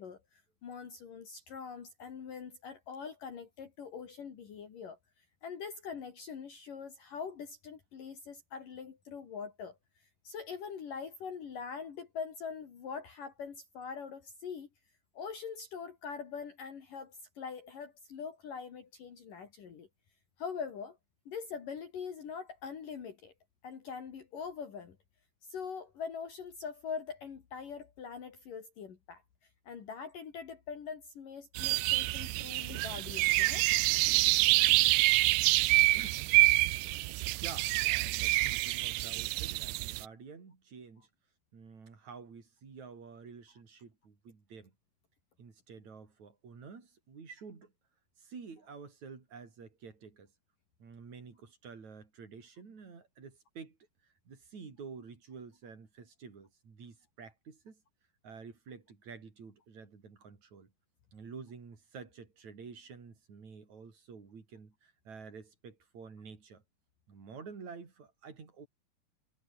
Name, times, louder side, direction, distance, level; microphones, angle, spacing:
voice 1, 0.0-5.0 5.4-9.8 10.2-14.7 15.1-19.9 20.4-21.0 21.3-23.3 23.6-25.0 25.5-29.2 29.7-33.7, left 6 dB, 55° left, 4.2 m, -43 dB
sound 1, 31.6-40.1, right 21 dB, 85° right, 2.7 m, -27 dB
voice 2, 35.2-36.3 37.4-41.1 41.5-44.7 45.4-47.7 48.2-50.3 50.8-53.8 54.0-57.8 58.2-60.7 61.1-66.6 67.1-68.7, right 5 dB, 45° right, 5.7 m, -50 dB
omnidirectional pair, 4.8 m